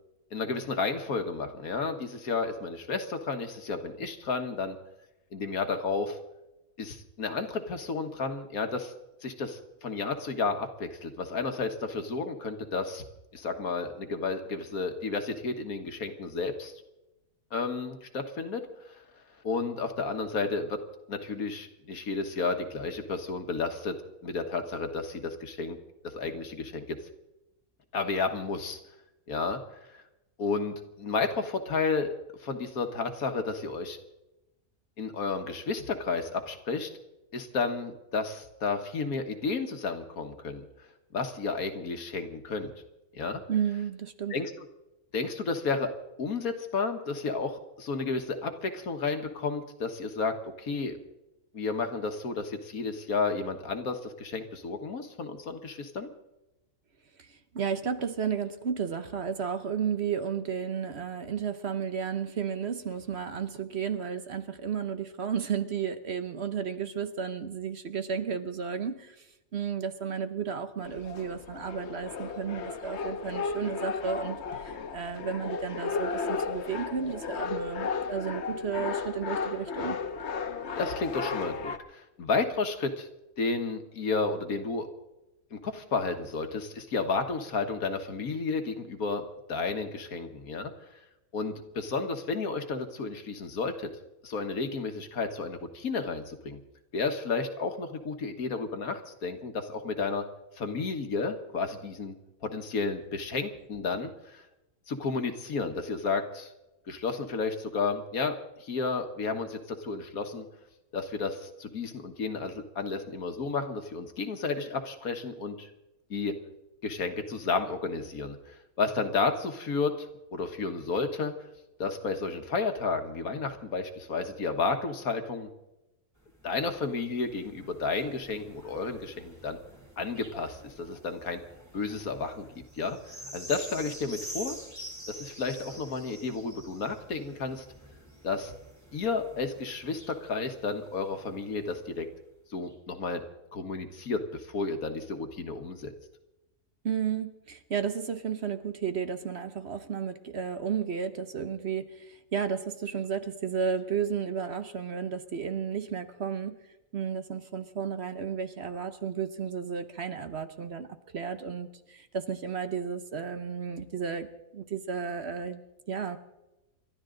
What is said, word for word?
in 'ner gewissen Reihenfolge machen, ja? Dieses Jahr ist meine Schwester dran, nächstes Jahr bin ich dran, dann in dem Jahr darauf ist 'ne andere Person dran, ja, dass sich das von Jahr zu Jahr abwechselt, was einerseits dafür sorgen könnte, dass, ich sage mal, 'ne gewal gewisse Diversität in den Geschenken selbst, ähm, stattfindet. Und auf der anderen Seite wird natürlich nicht jedes Jahr die gleiche Person belastet mit der Tatsache, dass sie das Geschenk das eigentliche Geschenk jetzt erwerben muss, ja? Und 'n weiterer Vorteil von dieser Tatsache, dass ihr euch in eurem Geschwisterkreis absprecht, ist dann, dass da viel mehr Ideen zusammenkommen können, was ihr eigentlich schenken könnt, ja? Mhm, das stimmt. Denkst du denkst du, das wäre umsetzbar, dass ihr auch so 'ne gewisse Abwechslung reinbekommt, dass ihr sagt: „Okay, wir machen das so, dass jetzt jedes Jahr jemand anders das Geschenk besorgen muss von unseren Geschwistern?“ Ja, ich glaube, das wäre 'ne ganz gute Sache, also auch irgendwie, um den, äh, interfamiliären Feminismus mal anzugehen, weil es einfach immer nur die Frauen sind, die eben unter den Geschwistern sich Geschenke besorgen. Hm, dass da meine Brüder auch mal irgendwie was an Arbeit leisten können, das wäre auf jeden Fall 'ne schöne Sache und, äh, wenn man die dann da so 'n bisschen zu bewegen könnte, das wäre auch 'ne also 'n guter Schritt in die richtige Richtung. Das klingt doch schon mal gut. 'N weiterer Schritt, den ihr oder den du im Kopf behalten solltest, ist die Erwartungshaltung deiner Familie gegenüber deinen Geschenken, ja? Und besonders, wenn ihr euch dann dazu entschließen solltet, so eine Regelmäßigkeit, so eine Routine reinzubringen, wäre es vielleicht auch noch 'ne gute Idee, darüber nachzudenken, das auch mit deiner Familie, quasi diesen potenziellen Beschenkten dann, zu kommunizieren, dass ihr sagt, geschlossen vielleicht sogar: „Ja, hier, wir haben uns jetzt dazu entschlossen, dass wir das zu diesen und jenen Anl Anlässen immer so machen, dass wir uns gegenseitig absprechen und die Geschenke zusammen organisieren.“ Was dann dazu führt oder führen sollte, dass bei solchen Feiertagen wie Weihnachten beispielsweise die Erwartungshaltung deiner Familie gegenüber deinen Geschenken oder euren Geschenken dann angepasst ist, dass es dann kein böses Erwachen gibt, ja? Also, das schlage ich dir mit vor. Das ist vielleicht auch noch mal 'ne Idee, worüber du nachdenken kannst, dass ihr als Geschwisterkreis dann eurer Familie das direkt so noch mal kommuniziert, bevor ihr dann diese Routine umsetzt. Mhm. Ja, das ist auf jeden Fall 'ne gute Idee, dass man einfach offener mit g äh, umgeht, dass irgendwie ja, das, was du schon gesagt hast, diese bösen Überraschungen, dass die eben nicht mehr kommen, hm, dass man von vornherein irgendwelche Erwartungen beziehungsweise keine Erwartungen dann abklärt und dass nicht immer dieses, ähm diese dieser, äh, ja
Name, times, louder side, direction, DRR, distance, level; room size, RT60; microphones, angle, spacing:
voice 1, 0.3-4.8 5.3-6.2 6.8-8.9 9.2-13.0 13.3-16.7 17.5-19.0 19.4-20.8 21.1-24.0 24.2-25.8 26.0-27.0 27.9-28.8 29.3-29.6 29.9-30.0 30.4-32.1 32.4-34.0 35.0-36.9 37.3-40.6 41.1-42.7 43.1-43.4 44.3-44.5 45.1-45.9 46.2-51.0 51.5-56.1 80.8-83.1 83.4-84.9 85.5-90.7 91.3-93.9 94.2-96.6 96.9-100.2 100.6-102.1 102.4-104.5 104.9-106.5 106.9-110.5 110.9-115.7 116.1-116.3 116.8-120.1 120.3-121.3 121.8-125.5 126.4-129.6 130.0-131.4 131.7-134.6 135.1-137.7 138.2-138.5 138.9-142.1 142.5-143.2 143.5-145.9, left 4 dB, 80° left, 7 dB, 1.8 m, -32 dB
voice 2, 43.5-44.4 57.2-80.0 146.8-156.6 156.9-160.9 161.1-164.3 164.5-166.2, right 7 dB, 50° right, 10 dB, 1.1 m, -33 dB
sound 1, 70.8-81.8, left 5 dB, 55° left, 1.2 m, -34 dB
sound 2, 126.2-142.0 142.7-142.8, equal, 10° right, 3.2 m, -47 dB
29.0 x 12.5 x 3.9 m, 0.96 s
omnidirectional pair, 1.5 m